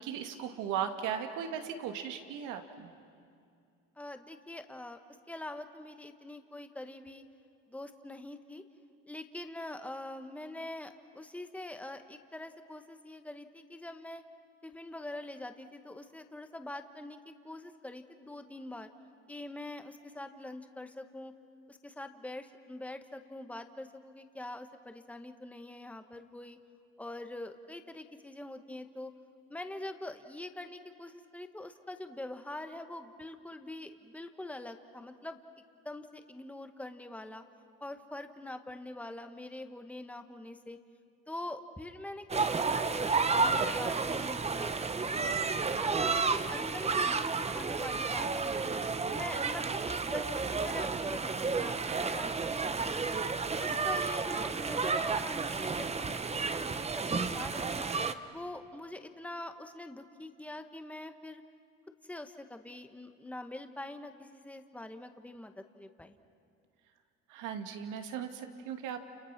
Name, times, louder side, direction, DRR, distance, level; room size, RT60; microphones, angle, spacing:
voice 1, 0.0-2.9 67.3-69.0, right 8 dB, 80° right, 6 dB, 2.4 m, -37 dB
voice 2, 4.0-5.0 5.3-7.2 7.7-8.6 9.0-14.2 14.6-18.9 19.3-21.3 21.7-26.6 27.0-29.1 29.5-35.4 35.8-37.4 37.8-40.8 41.3-45.2 45.7-48.7 49.1-53.2 53.6-57.9 58.3-61.4 62.0-66.1, left 1 dB, 5° left, 7 dB, 1.5 m, -44 dB
sound 1, 42.3-58.1, right 4 dB, 20° right, 1.0 m, -31 dB
30.0 x 29.5 x 6.0 m, 2.4 s
cardioid pair, 110°, 31 cm